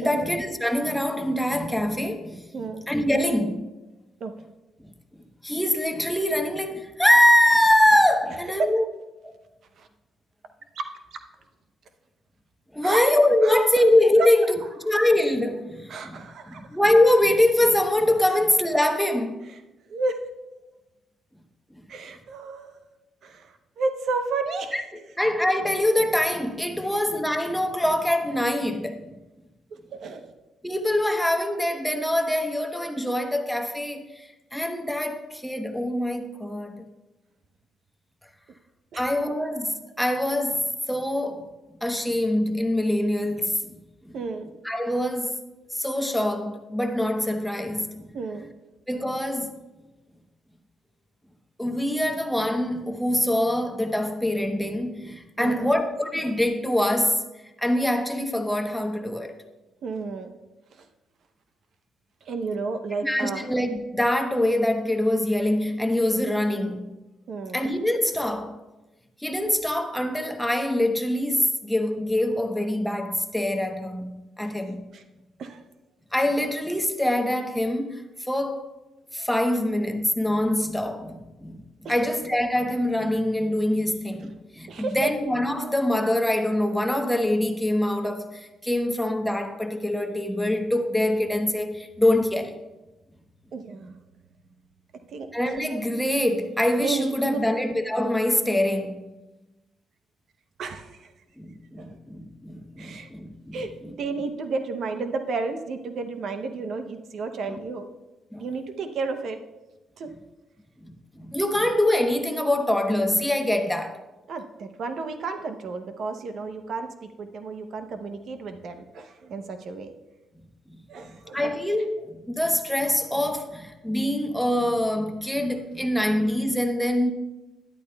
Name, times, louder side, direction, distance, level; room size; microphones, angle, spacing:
voice 1, 0.0-3.7 4.8-4.9 5.4-8.8 9.2-9.3 12.7-19.4 21.7-21.8 24.7-24.8 25.2-29.1 30.6-36.8 39.0-41.5 41.8-43.8 44.0-44.1 44.6-45.4 45.7-48.1 48.9-49.6 51.6-57.2 57.6-59.4 63.0-67.0 67.5-68.6 69.2-74.8 76.1-78.7 79.1-92.6 95.3-99.1 101.4-103.6 103.8-103.9 107.5-107.6 108.3-108.4 110.8-114.0 121.3-127.1, left 1 dB, 5° left, 0.9 m, -24 dB
voice 2, 10.7-11.2 12.8-13.0 13.4-13.6 14.2-14.3 15.9-16.7 19.9-20.2 21.9-22.7 23.2-24.8 29.9-30.3 38.9-39.1 44.1-44.5 48.1-48.5 55.4-55.7 59.8-60.3 60.7-60.9 62.2-63.5 67.3-67.6 74.9-75.0 75.4-75.6 81.8-82.0 84.7-85.1 93.5-94.0 95.1-95.3 95.8-96.0 96.8-97.5 100.6-101.1 101.8-102.0 102.8-103.1 103.5-107.9 108.4-109.4 110.0-110.1 114.3-119.9 120.9-121.5, right 4 dB, 65° right, 0.7 m, -32 dB
12.0 x 11.0 x 2.3 m
cardioid pair, 90°, 0 cm